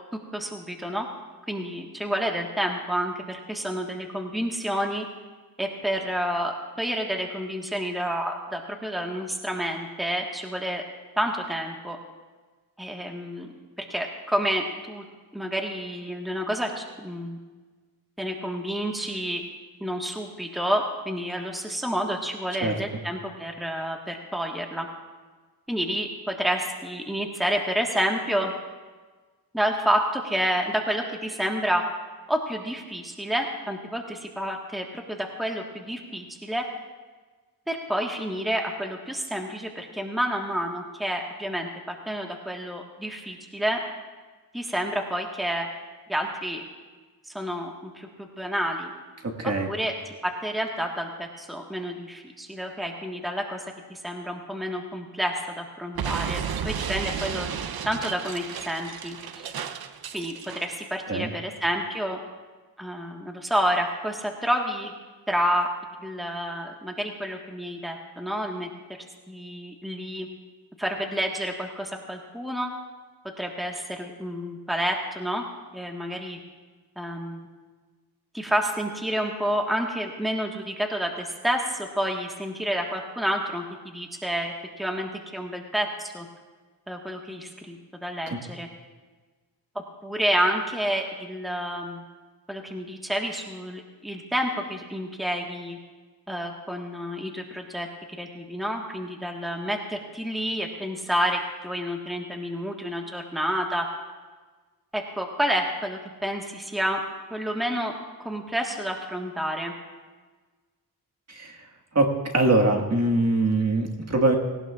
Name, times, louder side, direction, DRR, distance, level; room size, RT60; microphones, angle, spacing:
voice 1, 0.3-1.1 1.5-5.0 5.6-10.8 11.2-12.0 12.8-13.5 13.8-15.0 15.3-17.4 18.2-19.4 19.8-24.8 25.7-28.5 29.5-31.8 32.3-36.6 37.7-43.8 44.5-45.7 46.1-46.6 47.3-47.7 47.9-48.9 49.7-49.9 50.2-53.6 53.9-57.5 57.8-59.4 60.1-62.2 62.8-64.9 65.3-65.7 66.0-68.7 69.3-70.3 70.8-72.7 73.4-75.4 75.7-76.4 77.0-77.5 78.3-86.2 86.9-88.7 90.0-92.0 92.5-95.8 96.3-97.9 98.2-103.8 104.9-107.0 107.3-107.9 108.2-109.7, equal, ahead, 1 dB, 1.5 m, -29 dB
voice 2, 49.2-49.7 61.1-61.3 88.3-88.4 111.3-111.6 111.9-112.1 112.3-114.4, right 2 dB, 40° right, 2 dB, 1.8 m, -22 dB
Explosion, 56.0-60.7, right 7 dB, 65° right, 0.8 m, -33 dB
19.5 x 18.5 x 2.4 m, 1.4 s
wide cardioid pair, 100°, 38 cm